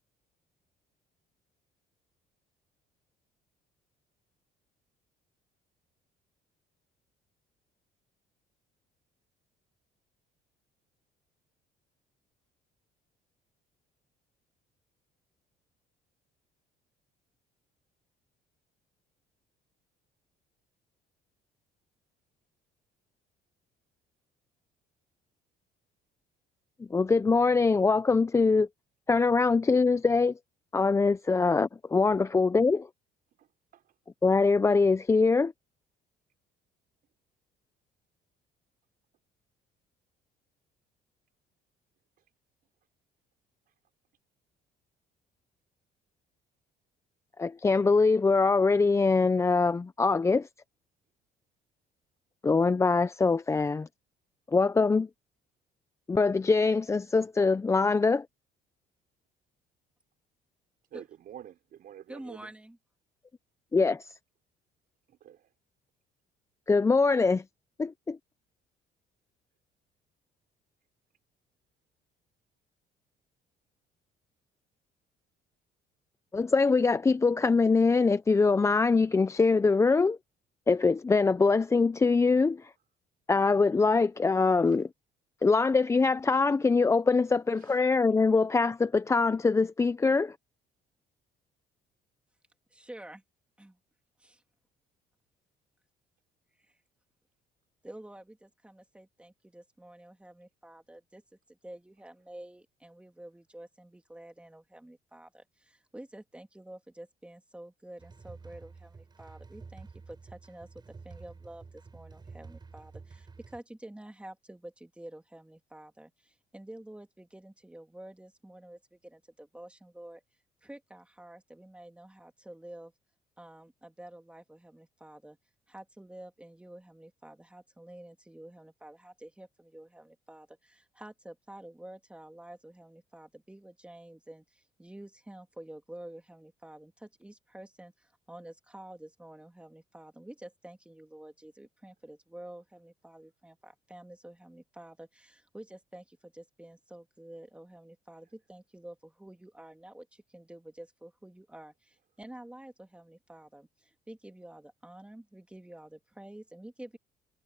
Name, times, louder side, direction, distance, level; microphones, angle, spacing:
voice 1, 26.9-28.7 29.1-30.3 30.7-32.9 34.2-35.5 47.4-50.5 52.4-53.9 54.5-55.1 56.1-58.3 63.7-64.1 66.7-67.4 67.8-68.2 76.3-80.2 80.7-82.7 83.3-84.9 85.4-90.3, left 4 dB, 15° left, 0.5 m, -23 dB
voice 2, 33.4-34.0 42.2-42.3 43.7-43.8 60.9-62.5 65.1-65.5 84.6-84.8 87.5-87.8, right 10 dB, 60° right, 5.6 m, -49 dB
voice 3, 62.1-62.8 92.7-93.2 93.6-93.8 94.2-94.4 96.6-96.8 97.8-120.2 120.6-122.9 123.4-125.4 125.7-157.0, right 1 dB, 5° right, 2.9 m, -49 dB
sound 1, 108.0-113.6, right 4 dB, 25° right, 5.3 m, -49 dB
cardioid pair, 110°, 17 cm